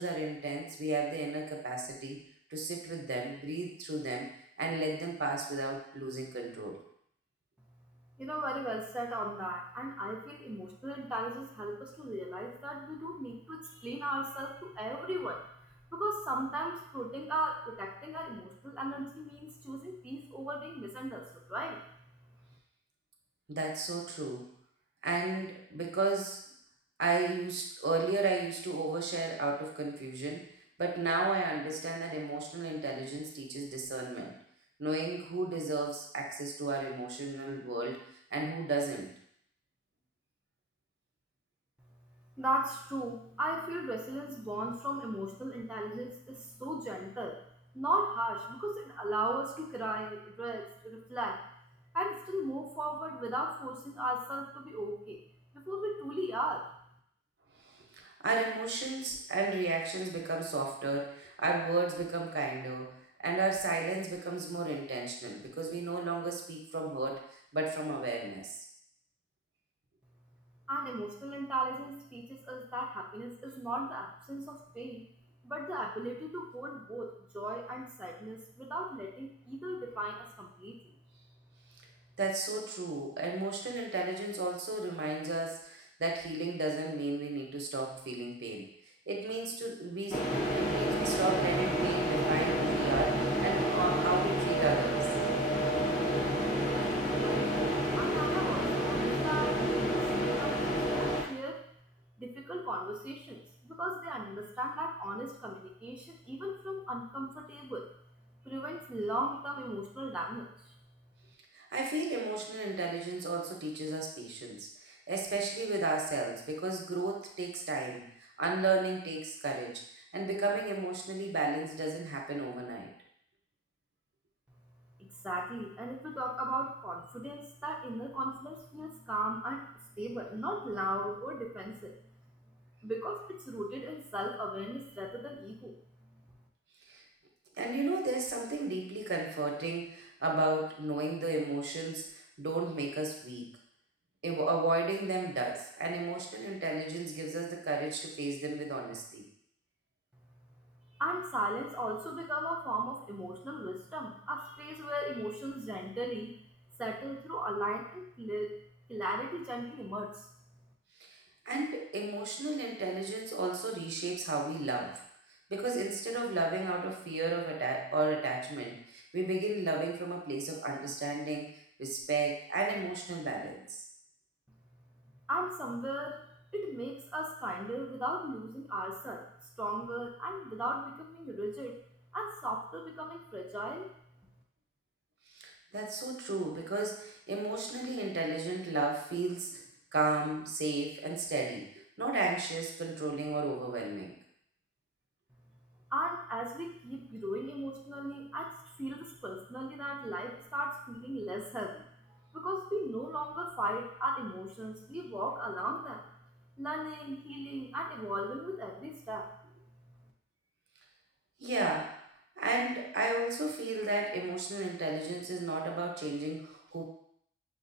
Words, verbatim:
are intense, we have the inner capacity to sit with them, breathe through them, and let them pass without losing control. You know, very well said on that. And I feel emotional intelligence help us to realize that we don't need to explain ourselves to everyone. Because sometimes protecting our, protecting our emotional energy means choosing peace over being misunderstood, right? That's so true. And because I used earlier, I used to overshare out of confusion, but now I understand that emotional intelligence teaches discernment, knowing who deserves access to our emotional world and who doesn't. That's true. I feel resilience born from emotional intelligence is so gentle, not harsh, because it allows us to cry, rest, reflect, and still move forward without forcing ourselves to be okay before we truly are. Our emotions and reactions become softer, our words become kinder, and our silence becomes more intentional because we no longer speak from hurt but from awareness. And emotional intelligence teaches us that happiness is not the absence of pain, but the ability to hold both joy and sadness without letting either define us completely. That's so true. Emotional intelligence also reminds us that healing doesn't mean we need to stop feeling pain. It means to we it means we stop letting pain define who we are and uh, how we treat others. Right. And I have also noticed that emotional intelligence helps clear difficult conversations because they understand that honest communication, even from uncomfortable, prevents long term emotional damage. I feel emotional intelligence also teaches us patience, especially with ourselves, because growth takes time, unlearning takes courage, and becoming emotionally balanced doesn't happen overnight. Exactly. And if we talk about confidence, that inner confidence feels calm and stable, not loud or defensive, because it's rooted in self awareness rather than ego. And you know, there's something deeply comforting about knowing the emotions don't make us weak. Avo- Avoiding them does, and emotional intelligence gives us the courage to face them with honesty. And silence also become a form of emotional wisdom, a space where emotions gently settle through aligned and clear, clarity gently emerge. And emotional intelligence also reshapes how we love. Because instead of loving out of fear of atta- or attachment, we begin loving from a place of understanding, respect, and emotional balance. And somewhere it makes us kinder without losing ourselves, stronger and without becoming rigid, and softer becoming fragile. That's so true because emotionally intelligent love feels calm, safe, and steady, not anxious, controlling, or overwhelming. And as we keep growing emotionally, I just feel this personally that life starts feeling less heavy because we no longer fight our emotions, we walk along them, learning, healing, and evolving with every step. Yeah, and I also feel that emotional intelligence is not about changing who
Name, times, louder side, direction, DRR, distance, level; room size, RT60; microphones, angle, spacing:
voice 1, 0.0-2.2 2.5-4.3 4.6-6.8 23.5-24.4 25.0-26.4 27.0-30.4 30.8-34.3 34.8-38.0 38.3-39.1 58.0-67.2 67.5-68.5 82.2-88.7 89.1-90.2 90.5-95.1 111.5-118.1 118.4-119.8 120.1-122.9 136.9-137.0 137.6-143.5 144.2-149.2 161.5-165.0 165.5-171.5 171.8-173.6 185.4-189.6 189.9-191.7 192.0-194.1 211.4-212.0 212.4-216.8, right 3 dB, 70° right, 1 dB, 0.7 m, -34 dB
voice 2, 8.2-15.5 15.9-21.8 42.4-47.4 47.7-51.5 51.9-55.2 55.5-56.7 70.7-75.0 75.4-80.9 97.1-101.6 102.2-107.9 108.4-110.7 125.0-129.7 130.0-132.0 132.8-135.8 150.9-156.3 156.8-158.6 158.9-160.3 175.3-176.2 176.5-179.3 179.6-181.8 182.1-183.9 195.9-206.1 206.6-209.3, right 1 dB, 5° right, -3 dB, 0.4 m, -37 dB
sound 1, 90.1-101.2, right 1 dB, 45° left, 0.8 m, -30 dB
6.1 x 2.3 x 2.6 m, 0.67 s
head